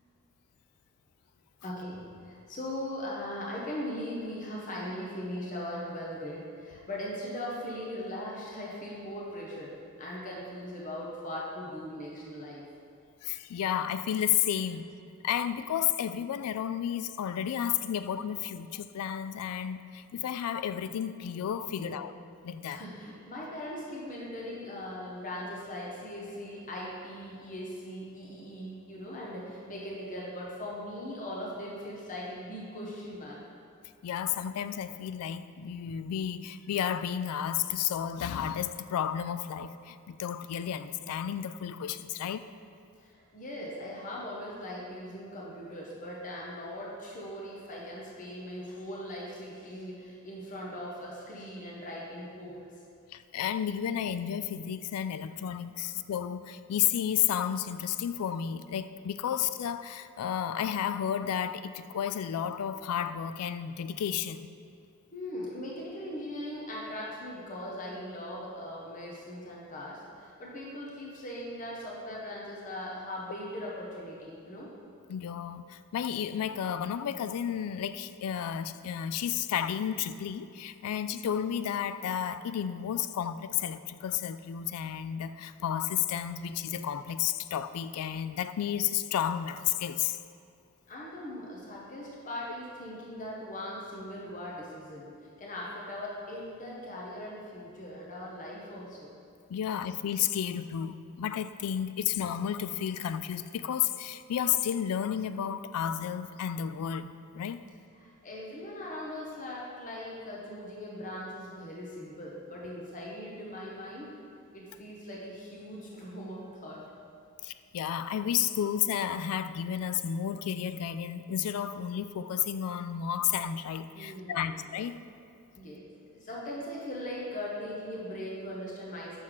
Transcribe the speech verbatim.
Okay, so uh, I can believe we have finally finished our twelfth grade, but instead of feeling relaxed, I feel more pressure and confused about what to do next in life. Yeah, I feel the same. And because everyone around me is already asking about my future plans and if I have everything clear figured out like that. My parents keep mentoring uh, branches like C S C, I T, E S C, E E E, you know, and mechanical, but for me, all of them feels like big question mark. Yeah, sometimes I feel like we, we, we are being asked to solve the hardest problem of life without really understanding the full questions, right? Yes, I have always liked using computers, but I'm not sure if I can spend my whole life sitting in front of a screen and writing codes. And even I enjoy physics and electronics. So E C E sounds interesting for me, like because uh, uh, I have heard that it requires a lot of hard work and dedication. Hmm, mechanical engineering attracts me because I love uh, machines and cars, but people keep saying that software branches are, have better opportunity, you know. Yeah, my my uh, one of my cousin like uh, sh- uh, she's studying triply, and she told me that uh, it involves complex electrical circuits and power systems, which is a complex topic and that needs strong math skills. And the m- saddest part is thinking that one single word decision can affect our entire career and future and our life also. Yeah, I feel scared too, but I think it's normal to feel confused because we are still learning about ourselves and the world, right? Everyone around us act like uh, choosing a branch is very simple, but inside my mind, it feels like a huge dome of thought. Yeah, I wish schools uh, had given us more career guidance instead of only focusing on marks and right ranks, Mm-hmm. right? Yes, yes. Sometimes I feel like uh, taking a break to understand myself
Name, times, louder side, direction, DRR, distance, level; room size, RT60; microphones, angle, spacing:
voice 1, 1.6-12.6 21.7-22.0 22.7-33.4 43.0-52.6 65.1-74.7 90.9-95.1 95.4-99.1 108.0-114.1 114.5-116.8 123.9-124.6 125.6-125.8 126.1-129.2, left 1 dB, 35° left, -4 dB, 1.0 m, -40 dB
voice 2, 13.2-14.9 15.2-22.1 22.4-22.8 34.0-42.4 53.1-64.5 75.1-90.2 99.5-107.6 117.4-125.0, left 9 dB, 80° left, 13 dB, 0.3 m, -32 dB
6.3 x 6.1 x 3.9 m, 2.4 s
head